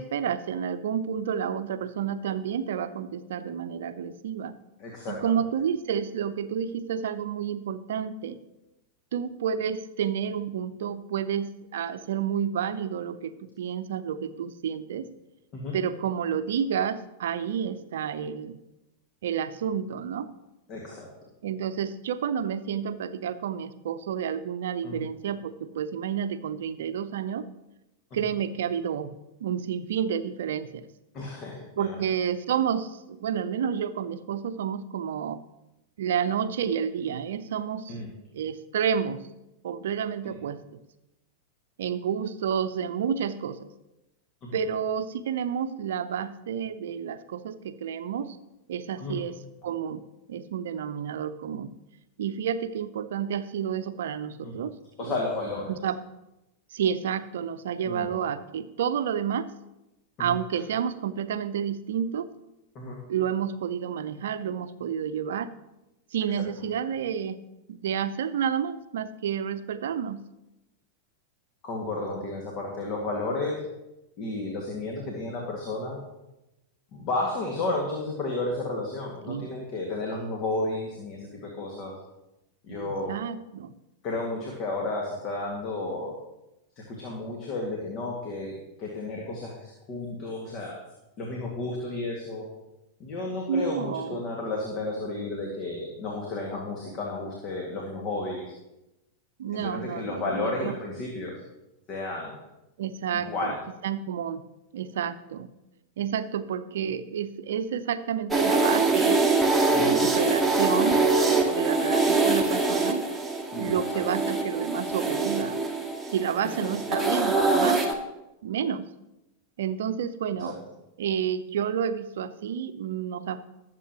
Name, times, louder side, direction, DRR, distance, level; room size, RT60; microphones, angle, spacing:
voice 1, 0.0-4.5 5.1-8.4 9.1-15.1 15.7-18.6 19.2-20.3 21.4-27.5 28.1-29.1 29.4-30.8 31.8-35.4 36.0-38.0 38.3-39.2 39.6-40.6 41.8-43.7 44.5-48.4 48.7-49.4 49.6-50.0 50.3-51.7 52.2-55.2 55.7-56.0 56.7-59.4 60.2-62.3 63.1-65.5 66.1-67.4 67.7-70.2 79.3-79.5 82.7-83.7 93.5-94.2 99.4-100.8 102.8-103.5 103.8-104.4 104.7-105.5 106.0-109.2 109.8-113.0 113.6-115.6 116.1-117.8 118.4-118.9 119.6-120.6 121.0-123.4, right 8 dB, 60° right, 12 dB, 0.7 m, -30 dB
voice 2, 4.8-5.2 15.5-15.8 20.7-21.1 24.8-25.1 31.1-32.0 37.9-38.1 40.2-40.4 44.4-44.6 49.0-49.2 54.4-54.6 55.0-55.7 57.9-58.1 60.2-60.3 62.7-63.0 71.6-73.6 74.2-76.0 76.9-82.0 82.7-83.1 84.0-86.1 86.8-90.8 91.2-92.5 93.0-98.5 99.5-101.4 101.9-102.3 103.1-103.6 109.7-110.1 113.5-113.7 116.6-116.7 120.4-120.5, left 2 dB, 35° left, 0 dB, 2.2 m, -32 dB
sound 1, 108.3-117.9, right 3 dB, 5° right, 1.6 m, -24 dB
20.5 x 7.6 x 3.1 m, 0.96 s
figure-of-eight pair, 90°, 0 cm